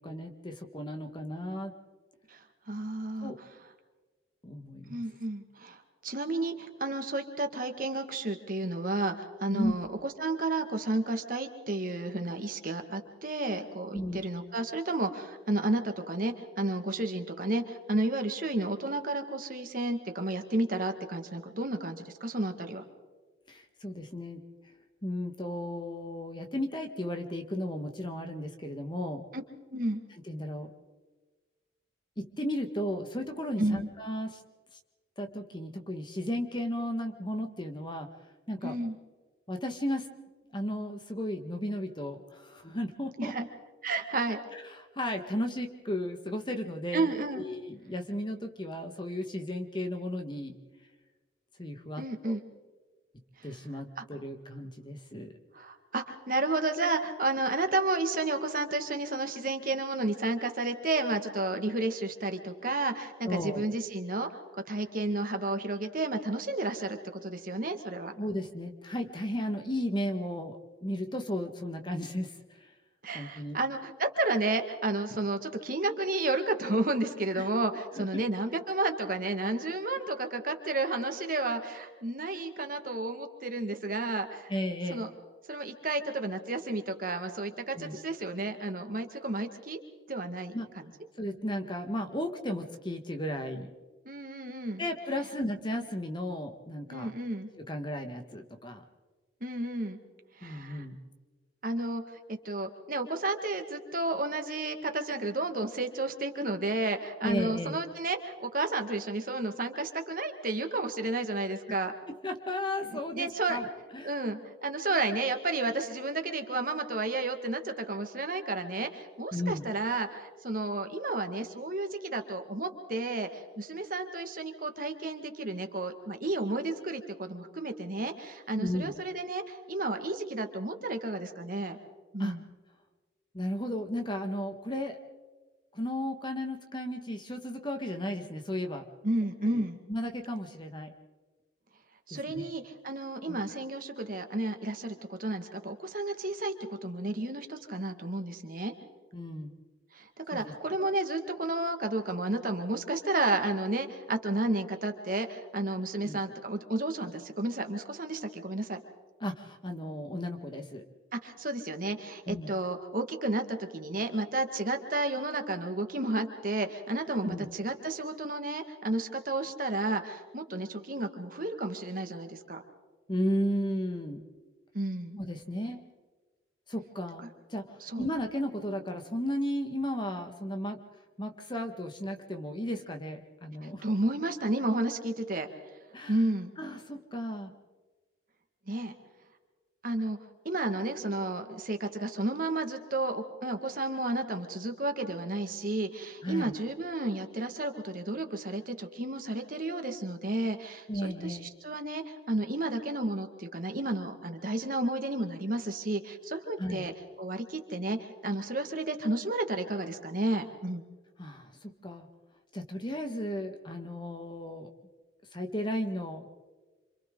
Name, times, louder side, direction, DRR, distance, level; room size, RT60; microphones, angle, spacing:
voice 1, 0.0-1.7 3.2-3.4 4.4-5.0 9.5-9.7 13.9-14.2 23.5-24.4 25.0-29.2 30.3-30.7 32.2-34.4 35.2-38.1 38.5-38.8 39.5-40.1 40.5-43.4 44.5-47.1 47.3-50.6 51.6-52.4 53.4-55.3 63.2-63.7 68.2-72.7 73.1-73.6 77.3-77.4 77.9-78.2 84.5-85.0 87.8-88.0 90.5-90.7 91.2-93.7 94.8-97.1 97.6-98.8 100.4-101.0 107.2-107.8 112.1-113.7 113.9-114.1 119.3-119.6 128.6-129.0 132.2-132.3 133.3-135.0 135.7-138.8 139.4-140.9 142.1-142.4 143.3-143.5 149.1-149.6 150.3-150.4 155.9-156.2 159.2-160.8 162.3-162.5 167.2-167.5 173.1-174.2 175.2-175.8 176.7-177.2 177.5-180.8 181.2-183.8 185.9-186.2 186.6-187.5 196.2-196.5 200.9-201.5 206.6-206.8 211.2-212.1 212.5-214.7 215.3-216.3, left 1 dB, 25° left, 6 dB, 1.6 m, -34 dB
voice 2, 2.3-3.3 4.9-22.8 29.3-29.4 29.7-30.0 33.6-33.9 38.6-38.9 43.2-43.5 43.8-44.4 46.9-47.5 52.0-52.4 53.4-53.5 54.0-54.1 55.5-68.1 73.0-84.5 84.9-85.1 85.5-89.8 90.1-90.6 94.1-94.8 96.9-97.5 99.4-100.0 100.4-100.9 101.6-102.0 102.3-111.9 112.9-113.6 114.0-131.8 132.1-132.4 139.0-139.8 142.1-148.7 149.9-158.8 161.1-172.6 174.7-175.2 177.8-178.1 183.6-185.5 186.1-186.5 188.7-189.0 189.8-190.2 190.5-206.9 207.2-210.8, right 2 dB, 45° right, 5 dB, 1.8 m, -32 dB
28.0 x 26.5 x 3.9 m, 1.3 s
head